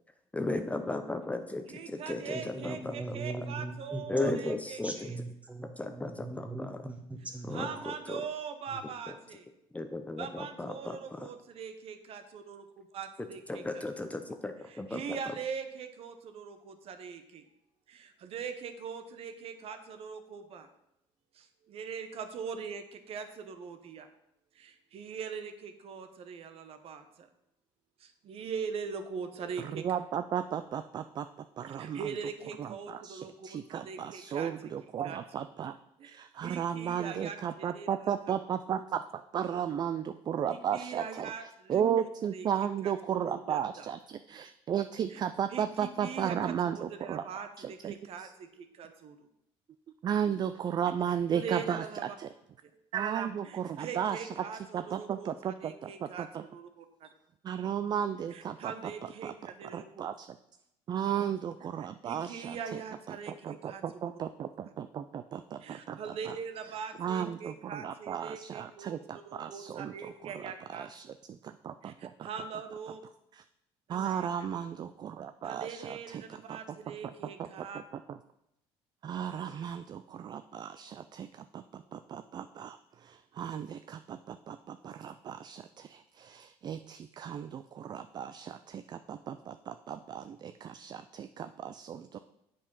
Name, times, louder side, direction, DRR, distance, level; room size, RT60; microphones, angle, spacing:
voice 1, 0.3-3.2 4.1-4.9 5.8-6.8 7.5-7.7 8.1-8.2 9.7-11.3 13.5-15.2, left 2 dB, 10° left, 7 dB, 0.6 m, -35 dB
voice 2, 1.7-5.1 7.5-9.5 10.2-13.9 14.6-17.4 17.9-20.7 21.3-24.1 24.5-27.3 28.0-29.9 31.8-34.5 35.0-35.2 36.0-38.1 38.7-38.8 40.5-42.1 42.3-42.5 42.8-42.9 43.2-43.9 45.1-45.2 45.5-49.1 51.3-52.0 53.4-57.1 58.3-60.1 62.0-64.2 65.6-70.9 71.8-73.0 73.9-74.4 75.4-77.8, right 6 dB, 55° right, 8 dB, 0.9 m, -42 dB
voice 3, 2.3-4.3 4.8-7.6 8.7-8.8, right 2 dB, 10° right, 3 dB, 1.4 m, -41 dB
voice 4, 29.6-31.3 31.6-32.2 32.6-35.8 36.0-41.3 41.7-47.2 47.6-48.3 50.0-51.9 52.2-52.3 52.9-54.3 54.7-56.4 57.4-58.7 59.2-59.3 59.6-60.4 60.9-62.8 63.1-66.4 67.0-70.4 70.7-72.3 73.3-73.4 73.9-76.8 77.0-77.7 77.9-78.2 79.0-92.2, right 8 dB, 40° right, 11 dB, 0.3 m, -35 dB
7.2 x 5.0 x 5.4 m, 0.82 s
supercardioid pair, 90°, 12 cm